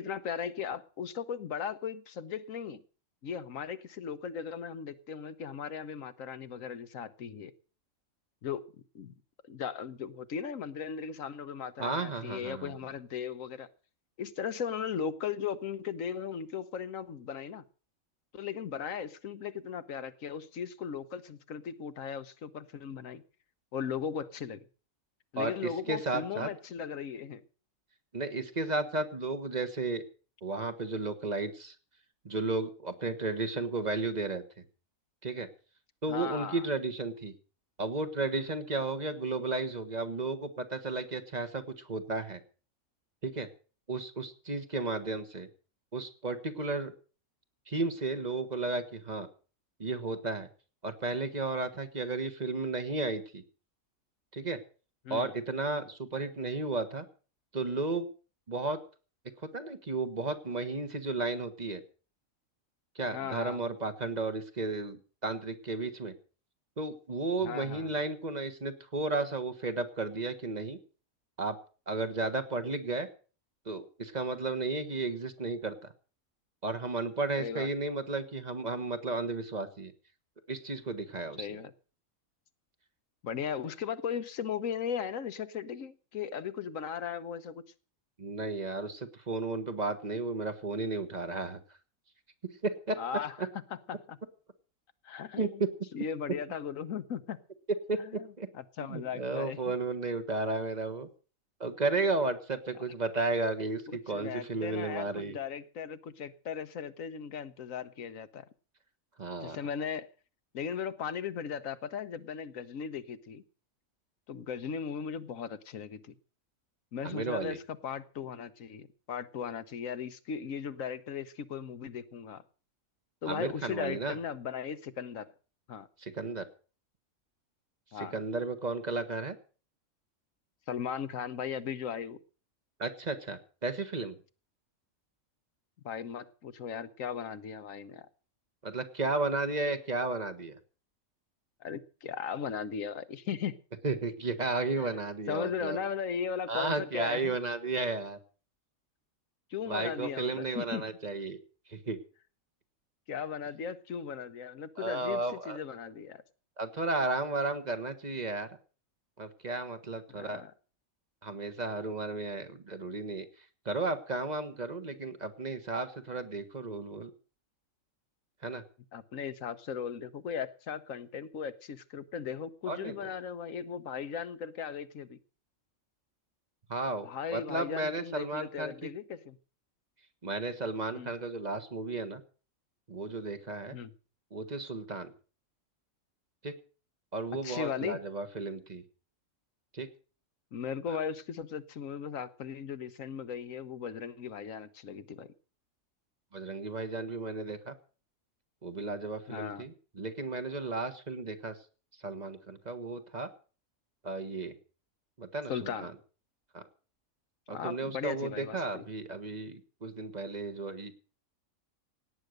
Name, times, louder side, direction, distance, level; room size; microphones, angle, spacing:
voice 1, 0.0-2.8 3.2-7.5 8.4-8.6 8.9-9.1 9.5-13.7 14.2-17.6 18.3-23.2 23.7-24.6 25.3-27.4 36.1-36.6 55.0-55.3 63.1-63.6 67.4-67.9 77.4-77.7 81.4-81.7 83.2-87.6 93.0-93.4 93.9-94.2 95.0-95.6 95.9-97.4 98.1-98.2 98.5-99.7 103.9-108.4 109.4-110.1 110.5-113.4 114.3-116.1 116.9-122.4 123.2-125.3 125.7-125.9 127.9-128.2 130.7-132.2 135.8-138.1 141.6-143.6 144.8-144.9 145.3-147.4 149.5-150.9 153.1-156.2 160.1-160.5 168.9-175.2 177.0-179.4 180.9-181.1 183.7-183.9 187.4-188.0 190.5-195.3 199.3-199.7 205.5-205.9 207.5-208.8, left 7 dB, 70° left, 1.3 m, -37 dB
voice 2, 11.8-12.7 25.4-26.5 28.1-30.0 30.4-31.7 32.2-34.4 35.2-35.5 36.0-37.3 37.8-42.4 43.2-43.5 43.9-45.5 45.9-46.9 47.7-49.3 49.8-50.5 50.8-53.4 54.3-54.6 55.1-57.0 57.5-58.1 58.5-58.8 59.4-61.8 62.9-66.1 66.8-70.8 71.4-71.6 71.9-73.1 73.6-75.9 76.6-79.9 80.5-81.5 88.2-91.6 92.4-93.0 93.4-93.5 95.3-95.7 97.9-98.5 98.8-101.1 101.6-105.4 109.2-109.6 117.0-117.6 123.3-124.2 126.0-126.4 127.9-129.4 132.8-134.2 138.6-140.6 143.8-145.8 146.5-148.2 149.7-151.4 151.7-152.0 154.8-155.6 156.6-158.5 159.2-160.4 161.2-163.3 163.6-167.1 168.4-168.6 172.7-173.1 176.7-178.9 180.2-182.2 182.9-183.8 184.3-185.1 186.4-186.5 187.1-188.8 189.7-189.9 190.9-191.0 196.3-197.7 198.6-201.6 202.0-203.3 204.0-204.5 205.2-205.9 206.5-206.6 207.5-211.0, right 3 dB, 30° right, 1.4 m, -33 dB
17.5 x 9.3 x 6.5 m
omnidirectional pair, 1.5 m